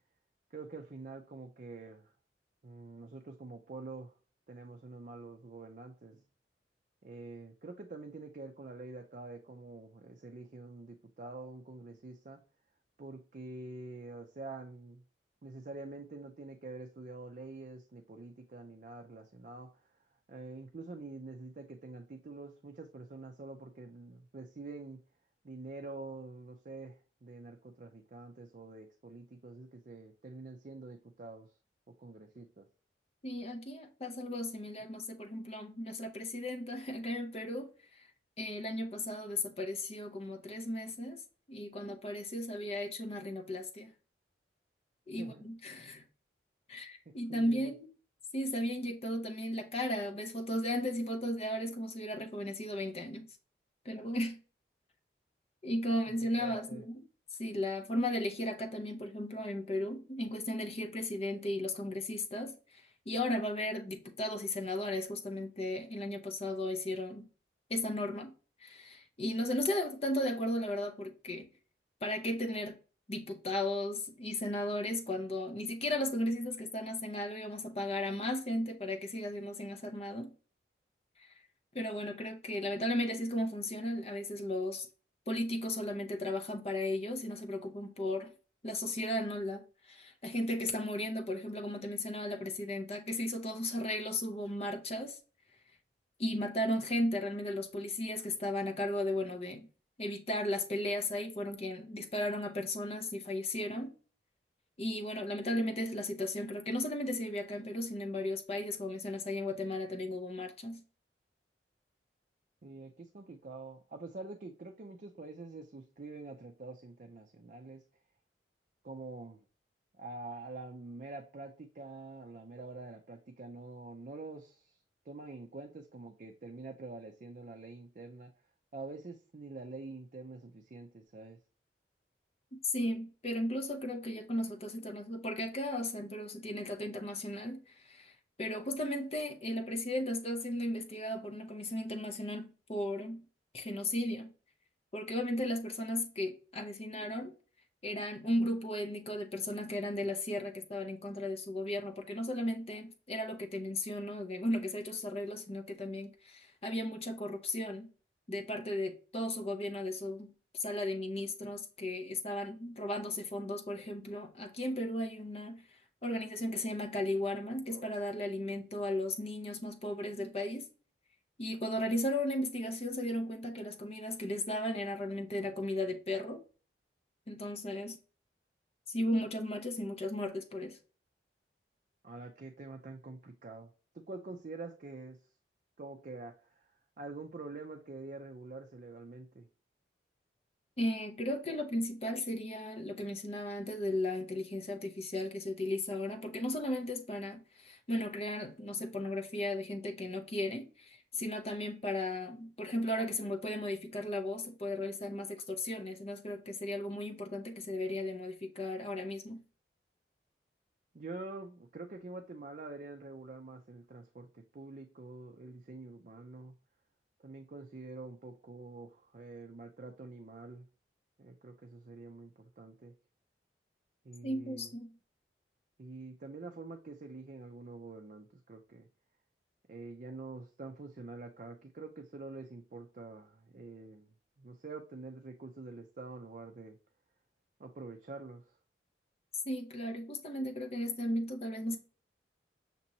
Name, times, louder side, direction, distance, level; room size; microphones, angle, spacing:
voice 1, 0.5-2.1 2.6-4.1 4.5-6.2 7.0-12.4 13.0-15.0 15.4-19.8 20.3-25.0 25.4-31.6 31.9-32.7 45.2-45.4 47.1-47.7 56.4-56.8 112.6-117.8 118.8-119.5 119.9-124.8 125.1-128.3 128.7-131.4 182.0-185.2 185.8-186.7 187.0-189.5 210.9-216.6 217.2-220.7 221.2-222.9 224.0-224.7 225.8-228.9 229.7-236.8 237.6-238.6, right 3 dB, 45° right, 0.4 m, -46 dB
voice 2, 33.2-38.1 38.4-41.2 41.5-43.9 45.1-46.0 46.7-47.9 48.3-53.3 53.8-54.4 55.6-56.9 57.4-67.3 67.7-68.3 68.6-71.5 72.0-72.8 73.1-80.3 81.2-81.3 81.7-84.9 85.3-88.3 88.6-95.2 96.2-99.7 100.0-103.9 104.8-110.8 132.6-143.2 143.5-144.3 144.9-147.3 147.8-157.9 158.3-165.6 166.0-170.7 171.4-176.4 177.3-178.0 178.9-180.8 190.8-209.4 224.2-224.9 239.5-241.8, left 1 dB, 35° left, 0.7 m, -35 dB
5.9 x 2.9 x 2.7 m
head